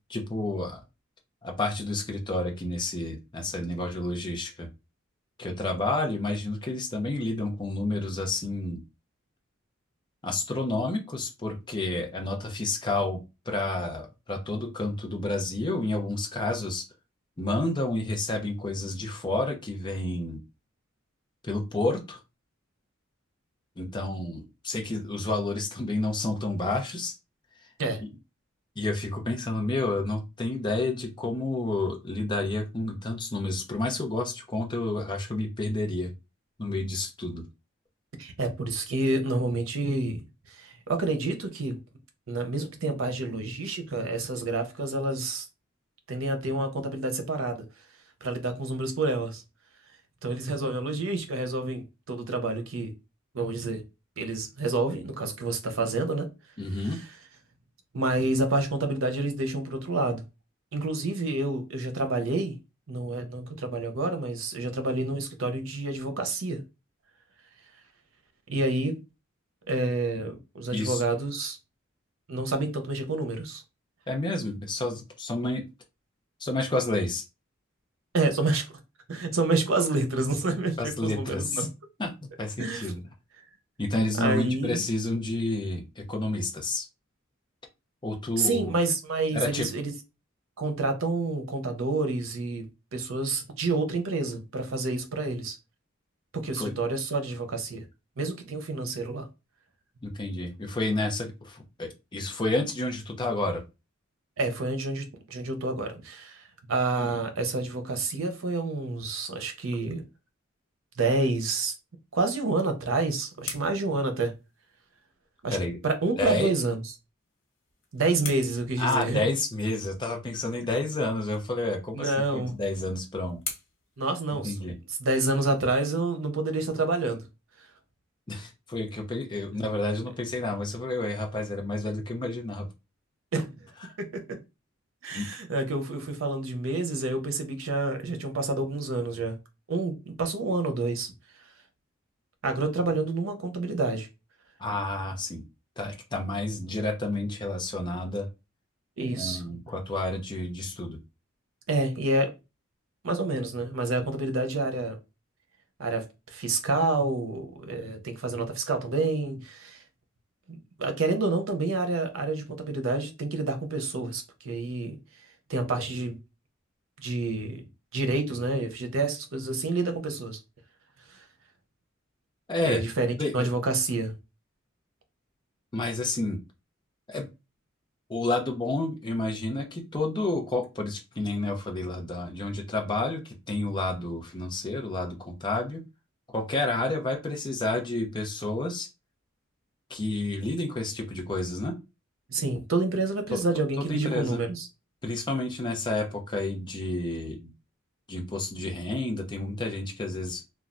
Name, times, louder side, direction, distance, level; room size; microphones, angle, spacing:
voice 1, 0.1-0.8 1.4-4.7 5.4-8.8 10.2-13.2 13.5-16.8 17.4-20.4 21.4-22.2 23.8-27.1 28.0-28.1 28.8-36.1 36.6-37.4 56.6-57.0 70.7-71.0 74.1-75.6 76.4-77.2 80.8-81.7 82.0-82.1 82.4-83.0 83.8-86.9 88.0-88.7 89.3-89.7 96.6-96.7 100.0-103.6 115.5-115.8 116.2-116.5 118.8-123.4 124.4-124.7 128.3-132.7 135.1-135.3 144.6-145.4 145.8-148.3 149.2-151.0 172.5-172.8 173.2-173.5 175.7-176.4 177.1-177.3 178.1-185.8 186.3-188.9 189.9-191.8 193.3-193.4 193.8-194.4 195.0-197.5 198.1-200.4, left 2 dB, 25° left, 0.6 m, -30 dB
voice 2, 38.2-41.8 42.3-45.5 46.1-47.6 48.2-49.4 50.2-52.9 53.3-53.8 54.2-56.3 56.8-57.1 57.9-60.2 60.7-62.6 62.9-66.6 68.5-69.0 69.7-71.6 72.3-73.6 78.1-78.6 79.1-81.7 82.6-82.9 84.2-84.9 88.4-89.9 90.6-95.6 96.3-97.8 98.2-99.3 104.4-110.0 111.0-111.7 112.1-114.3 115.4-115.6 115.8-116.8 117.9-119.3 121.9-122.5 124.0-124.7 125.0-127.2 133.3-133.5 134.0-134.4 135.0-139.3 139.7-141.1 142.4-144.1 149.0-149.4 151.7-152.3 153.0-155.0 155.8-159.8 160.5-165.0 165.5-166.2 167.0-167.6 167.9-170.4 171.1-171.2 172.6-174.1 192.3-194.7, right 2 dB, 80° right, 0.7 m, -28 dB
sound 1, 112.5-115.0 117.1-119.6 121.8-125.0, left 5 dB, 85° left, 1.1 m, -44 dB
3.1 x 2.3 x 2.5 m
head